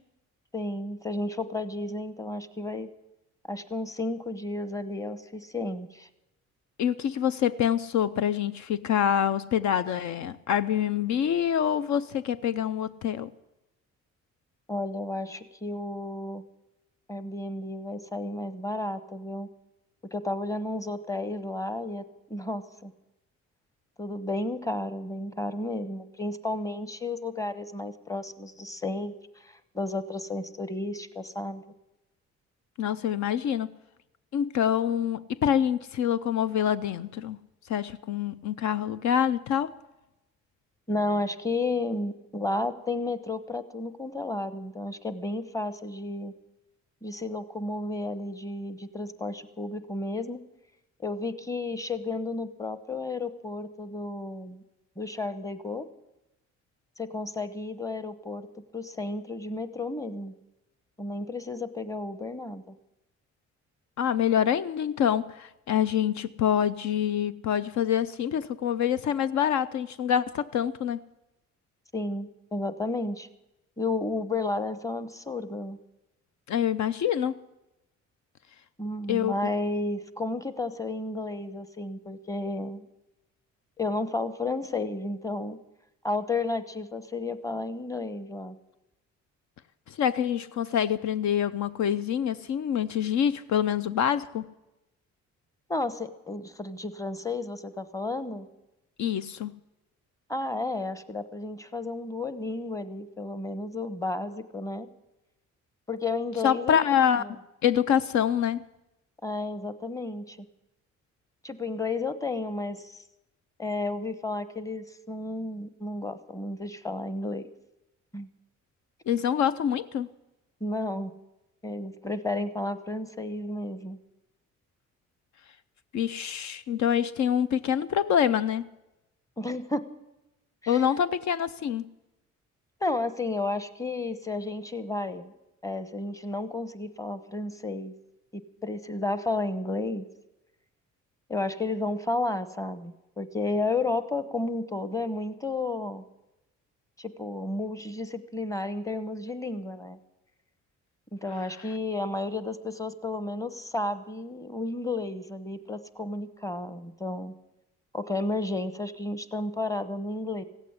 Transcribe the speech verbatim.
Sim, se a gente for pra Disney, então acho que vai acho que uns cinco dias ali é o suficiente. E o que que você pensou pra gente ficar hospedado? É Airbnb ou você quer pegar um hotel? Olha, eu acho que o Airbnb vai sair mais barato, viu? Porque eu tava olhando uns hotéis lá e é, nossa, tudo bem caro, bem caro mesmo. Principalmente os lugares mais próximos do centro, das atrações turísticas, sabe? Nossa, eu imagino. Então, e pra gente se locomover lá dentro? Você acha com um carro alugado e tal? Não, acho que lá tem metrô pra tudo quanto é lado, então acho que é bem fácil de, de se locomover ali de, de transporte público mesmo. Eu vi que chegando no próprio aeroporto do, do Charles de Gaulle, você consegue ir do aeroporto pro centro de metrô mesmo. Você nem precisa pegar Uber, nada. Ah, melhor ainda, então. A gente pode pode fazer assim, pra se locomover já sai mais barato, a gente não gasta tanto, né? Sim, exatamente. E o Uber lá deve ser um absurdo. Aí eu imagino. Hum, Eu, Mas como que tá seu inglês, assim? Porque eu não falo francês, então a alternativa seria falar inglês lá. será que a gente consegue aprender alguma coisinha assim antes de ir, tipo, pelo menos o básico? Não, assim, de fr- de francês você tá falando? Isso. Ah, é, acho que dá pra gente fazer um Duolingo ali, pelo menos o básico, né? Porque o Só inglês eu pra educação, né? É, exatamente. Tipo, inglês eu tenho, mas é, eu ouvi falar que eles não, não gostam muito de falar inglês. Eles não gostam muito? Não, eles preferem falar francês mesmo. Vixe, então a gente tem um pequeno problema, né? Ou não tão pequeno assim. Não, assim, eu acho que se a gente vai, é, se a gente não conseguir falar francês e precisar falar inglês, eu acho que eles vão falar, sabe? Porque a Europa como um todo é muito, tipo, multidisciplinar em termos de língua, né? Então, acho que a maioria das pessoas, pelo menos, sabe o inglês ali para se comunicar. Então, qualquer emergência, acho que a gente está amparada no inglês.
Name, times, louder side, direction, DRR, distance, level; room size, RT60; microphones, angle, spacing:
voice 1, 0.5-2.9 3.5-6.1 14.7-16.4 17.1-19.5 20.1-22.0 22.3-22.9 24.0-31.6 40.9-46.3 47.0-50.4 51.0-54.6 55.0-55.9 57.0-58.5 58.7-60.3 61.0-62.6 71.9-73.3 73.8-75.8 78.8-82.8 83.8-85.6 86.0-88.6 95.7-98.5 100.3-104.9 105.9-106.8 107.2-107.3 109.2-110.4 111.4-113.0 113.6-117.5 118.1-118.3 120.6-121.1 121.6-124.0 129.4-129.8 130.6-130.9 132.8-135.3 135.6-137.9 138.3-140.0 141.3-146.0 147.0-150.0 151.1-157.3 157.9-160.4, left 2 dB, 10° left, 12 dB, 1.0 m, -32 dB
voice 2, 6.8-13.3 32.8-33.7 34.3-37.4 37.7-39.7 64.0-71.0 76.5-77.4 79.1-79.3 89.9-94.5 99.0-99.5 106.4-107.2 107.6-108.6 119.1-120.1 125.9-128.7 130.7-131.9, left 9 dB, 70° left, 14 dB, 0.6 m, -26 dB
16.0 x 8.3 x 9.6 m, 0.96 s
cardioid pair, 90°, 30 cm